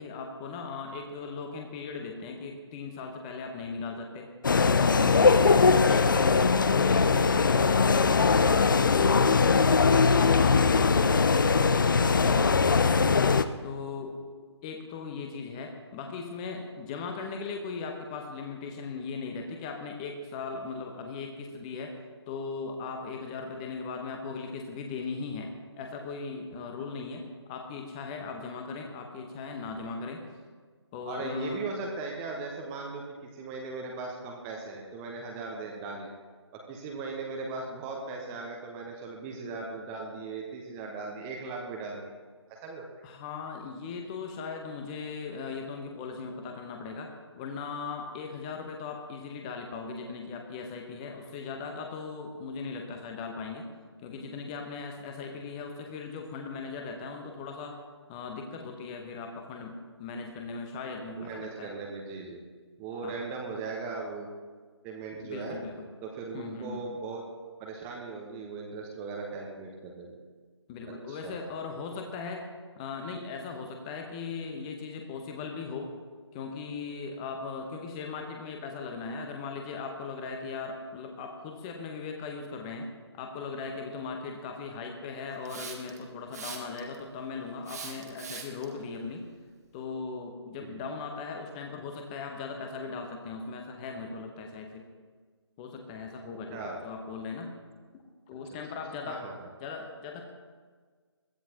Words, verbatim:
आपको ना एक लॉक इन पीरियड देते हैं कि तीन साल से पहले आप नहीं निकाल सकते। तो एक तो ये चीज़ है, बाकी इसमें जमा करने के लिए कोई आपके पास लिमिटेशन ये नहीं रहती कि आपने एक साल मतलब अभी एक किस्त दी है तो आप एक हज़ार रुपये देने के बाद में आपको अगली किस्त भी देनी ही है, ऐसा कोई रूल नहीं है। आपकी इच्छा है आप जमा करें, आपकी इच्छा है ना जमा करें। और ये भी हो सकता है क्या, जैसे मान लो कि किसी महीने मेरे पास कम पैसे हैं तो मैंने हजार दे डाले, और किसी महीने मेरे पास बहुत पैसे आ गए तो मैंने चलो बीस हजार डाल दिए, तीस हजार डाल दिए, एक लाख भी डाल दिए, ऐसा नहीं होता है क्या? हाँ, ये तो शायद मुझे अ, ये तो उनकी पॉलिसी में पता करना पड़ेगा, वरना एक हज़ार रुपये तो आप इजीली डाल ही पाओगे जितने की आपकी एस आई पी है, उससे ज़्यादा का तो मुझे नहीं लगता शायद डाल पाएंगे, क्योंकि जितने की आपने एस आई पी ली है उससे फिर जो फंड मैनेजर रहता है उनको थोड़ा सा अ, दिक्कत होती है फिर आपका फंड मैनेज करने में, शायद मेरे को ऐसा मैनेज लगता है। करने में, जी जी, वो हाँ, रैंडम हो जाएगा वो पेमेंट जो है, बिल्कुल बिल्कुल। तो फिर हम्म हम्म उनको हम्म। बहुत परेशानी होगी वो इंटरेस्ट वगैरह कैलकुलेट करने में। बिल्कुल अच्छा। वैसे, और हो सकता है अ, नहीं ऐसा हो सकता है कि ये चीज़ें पॉसिबल भी हो, क्योंकि आप क्योंकि शेयर मार्केट में ये पैसा लगना है। अगर मान लीजिए आपको लग रहा है कि यार मतलब आप खुद से अपने विवेक का यूज़ कर रहे हैं, आपको लग रहा है कि अभी तो मार्केट काफ़ी हाइक पे है और अगर मेरे को थोड़ा सा डाउन आ जाएगा तो तब मैं लूँगा, आपने ऐसे भी रोक दी अपनी, तो जब डाउन आता है उस टाइम पर हो सकता है आप ज़्यादा पैसा भी डाल सकते हैं उसमें, ऐसा है मेरे को लगता है शायद से, हो सकता है ऐसा होगा जो अच्छा जो आप बोल रहे हैं ना, तो उस अच्छा टाइम पर अच्छा आप अच्छा, ज़्यादा हाँ हाँ हाँ। ज़्यादा ज़्यादा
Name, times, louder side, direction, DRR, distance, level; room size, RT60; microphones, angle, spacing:
voice 1, 0.0-4.3 4.7-6.5 6.8-12.7 13.6-14.2 14.6-21.9 22.3-30.2 30.9-31.6 43.0-53.6 54.0-57.8 58.1-61.7 63.0-63.2 65.1-65.9 66.3-66.9 70.7-72.5 72.8-75.9 76.3-82.9 83.1-89.2 89.7-94.8 95.6-97.5 98.3-99.2 99.6-100.2, left 4 dB, 15° left, 3 dB, 1.0 m, -38 dB
sound 1, 4.4-13.4, left 4 dB, 45° left, 0.7 m, -21 dB
voice 2, 31.1-33.0 33.3-36.1 36.5-42.1 42.5-43.0 61.2-62.4 62.8-64.3 64.8-65.6 66.0-67.2 67.6-70.2 70.9-71.5 90.6-90.8 96.5-96.8 99.1-99.5, right 4 dB, 10° right, 0 dB, 1.1 m, -38 dB
Hiss, 85.5-86.0 86.3-87.0 87.7-88.6, right 5 dB, 35° right, 1.6 m, -41 dB
22.0 x 15.5 x 2.9 m, 1.5 s
figure-of-eight pair, 150°, 15 cm